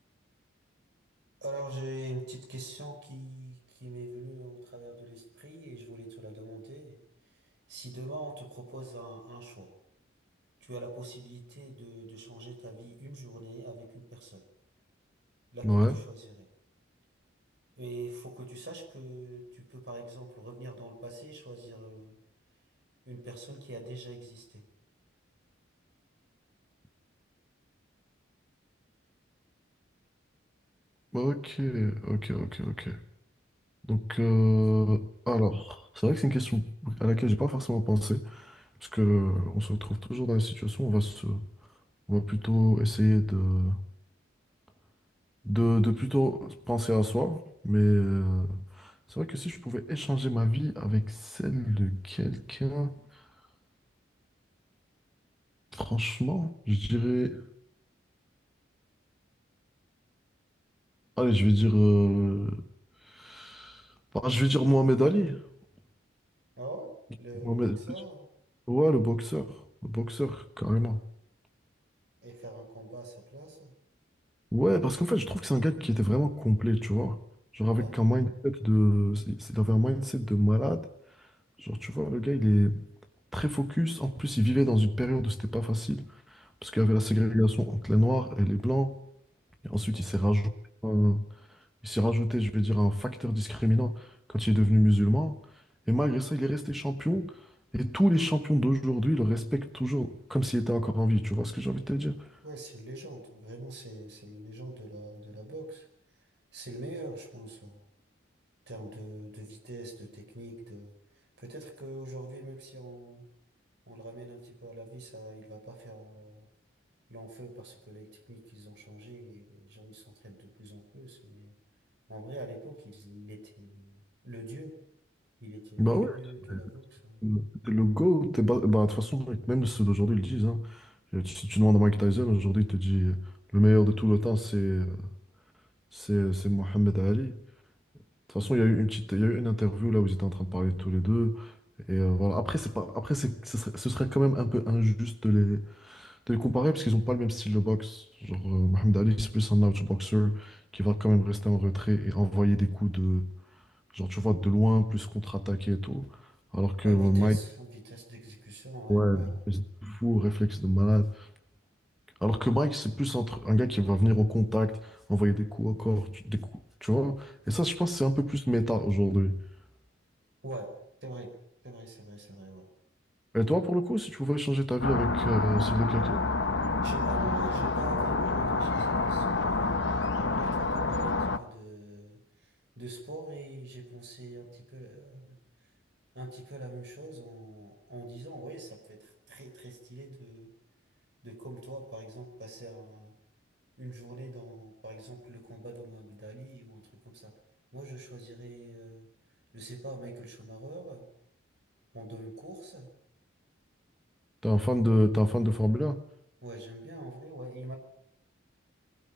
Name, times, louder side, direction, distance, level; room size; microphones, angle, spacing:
voice 1, 1.4-7.0 7.7-9.7 10.6-14.4 15.5-16.5 17.8-22.2 23.0-24.6 66.6-66.9 67.2-68.3 72.2-73.7 77.7-77.9 89.9-90.4 102.4-105.9 106.5-107.8 108.7-110.9 111.4-113.2 113.9-116.5 117.1-121.5 122.1-124.8 125.4-127.2 156.8-159.4 170.4-170.7 171.0-171.3 171.6-172.7 176.8-179.8 180.2-185.4 186.1-190.5 191.2-193.1 193.8-197.3 197.7-199.1 199.5-201.0 201.9-202.9 206.4-207.8, right 1 dB, 60° right, 5.0 m, -43 dB
voice 2, 15.6-16.0 31.1-33.0 33.9-41.4 42.1-43.8 45.4-53.2 55.7-57.5 61.2-62.6 63.0-63.9 64.2-65.4 67.4-67.8 68.7-71.0 74.5-77.2 77.5-80.9 81.6-82.8 83.3-89.0 89.6-90.5 90.8-91.2 91.8-95.5 95.9-97.5 97.7-102.3 125.8-126.2 126.5-126.6 127.2-135.1 135.9-137.4 138.3-141.6 141.8-153.3 153.9-157.4 158.9-161.3 162.2-169.4 173.3-176.3 204.4-206.0, equal, ahead, 1.2 m, -27 dB
sound 1, 174.8-181.4, left 3 dB, 65° left, 1.1 m, -28 dB
21.0 x 16.5 x 8.9 m
head